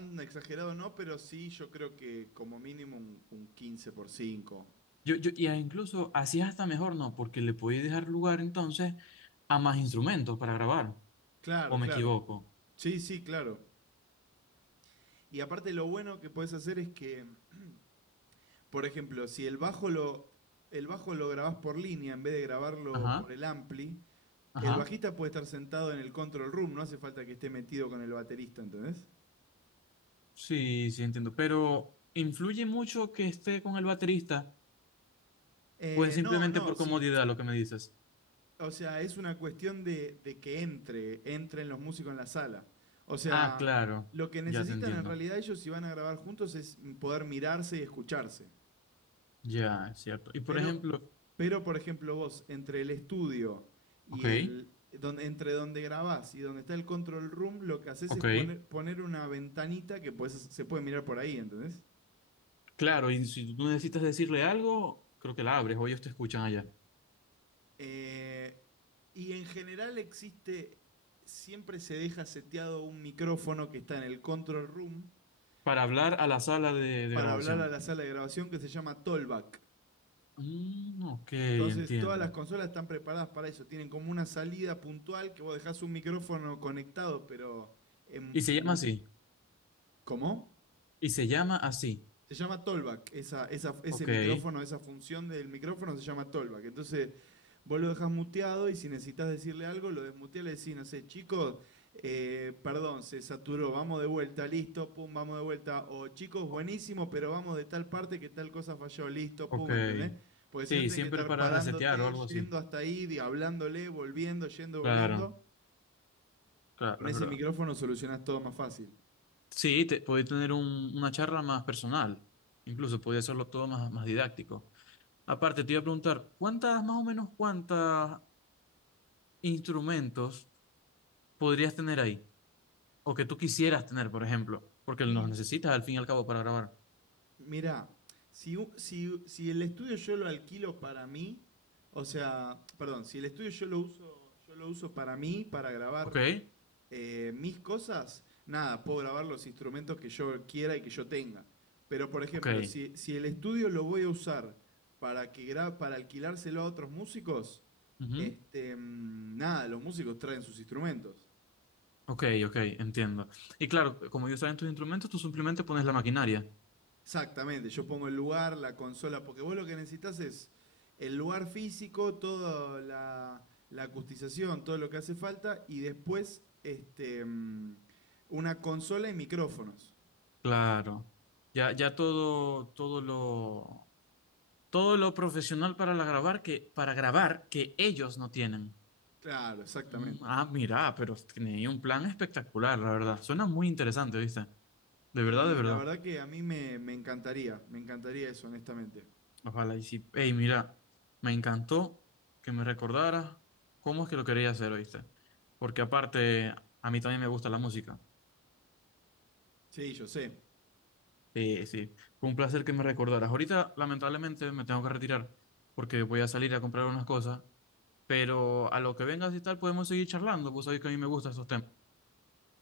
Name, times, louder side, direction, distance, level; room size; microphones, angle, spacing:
voice 1, 0.0-4.7 11.4-12.1 12.8-13.6 15.3-17.8 18.7-20.2 20.7-23.9 24.6-29.0 35.8-37.0 38.6-42.6 43.1-43.7 44.1-48.5 50.5-50.7 51.4-53.6 54.1-54.6 54.9-61.8 67.8-68.5 69.1-70.7 71.3-75.1 77.1-79.4 81.6-87.7 88.1-88.8 90.1-90.4 92.3-110.1 110.5-115.3 117.0-118.9 135.1-135.3 137.4-137.9 138.3-141.4 141.9-146.2 146.9-148.2 148.5-151.4 151.9-154.5 155.0-157.6 158.2-161.1 167.1-170.5 171.0-173.4 173.7-176.4 176.6-177.8 178.3-179.9 189.2-190.2 195.3-199.1 209.7-210.4, right 3 dB, 55° right, 1.1 m, -38 dB
voice 2, 5.0-10.9 11.7-12.4 22.9-23.2 24.5-24.8 30.4-31.8 32.2-34.4 36.0-37.9 43.3-44.0 44.5-45.1 49.4-51.0 54.2-54.5 58.1-58.5 62.8-64.9 65.2-66.7 75.7-77.7 80.4-82.3 88.3-89.0 91.0-92.0 94.0-94.4 109.5-110.1 110.7-112.5 114.8-115.2 116.8-117.4 119.5-122.2 122.7-124.6 125.3-128.2 129.4-130.4 131.4-132.2 133.1-134.6 134.9-136.7 146.1-146.4 152.4-152.7 158.0-158.3 162.1-166.4 180.4-181.0 181.5-183.8 184.7-188.7 189.9-194.5 195.1-195.8 199.4-200.7 201.2-201.9 202.5-203.4 203.8-205.0 205.6-206.6 206.8-208.0 211.3-211.9 212.2-215.3 215.8-217.4 218.1-221.6, left 4 dB, 75° left, 0.6 m, -31 dB
16.0 x 6.0 x 8.0 m
head